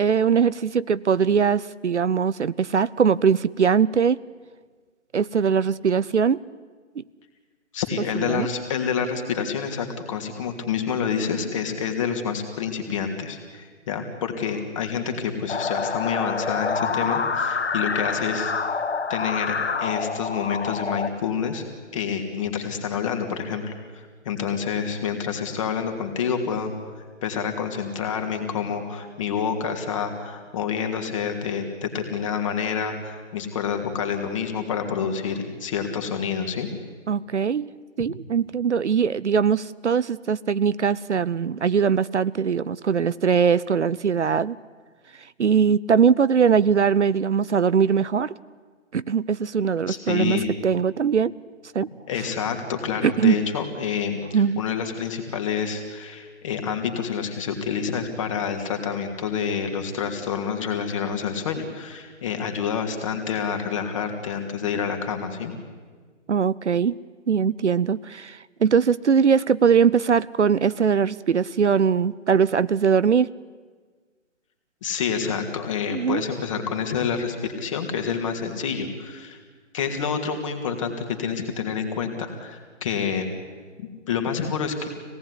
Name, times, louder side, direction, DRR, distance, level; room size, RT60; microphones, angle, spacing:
voice 1, 0.0-4.2 5.1-6.4 7.0-7.1 8.2-8.5 37.1-37.7 38.0-44.6 45.4-48.3 48.9-51.3 51.7-51.9 53.0-53.4 54.3-54.6 66.3-67.0 67.3-73.3 75.9-76.2, right 6 dB, 65° right, 17 dB, 0.7 m, -21 dB
voice 2, 7.7-18.8 19.1-21.6 21.9-26.7 27.2-36.7 49.9-50.5 52.1-65.5 74.8-79.4 79.7-80.9 81.2-83.3 83.8-84.9, left 6 dB, 25° left, 5 dB, 2.7 m, -28 dB
sound 1, 15.5-21.1, left 5 dB, 55° left, 1.9 m, -27 dB
26.5 x 18.0 x 9.8 m, 1.5 s
figure-of-eight pair, 155°, 38 cm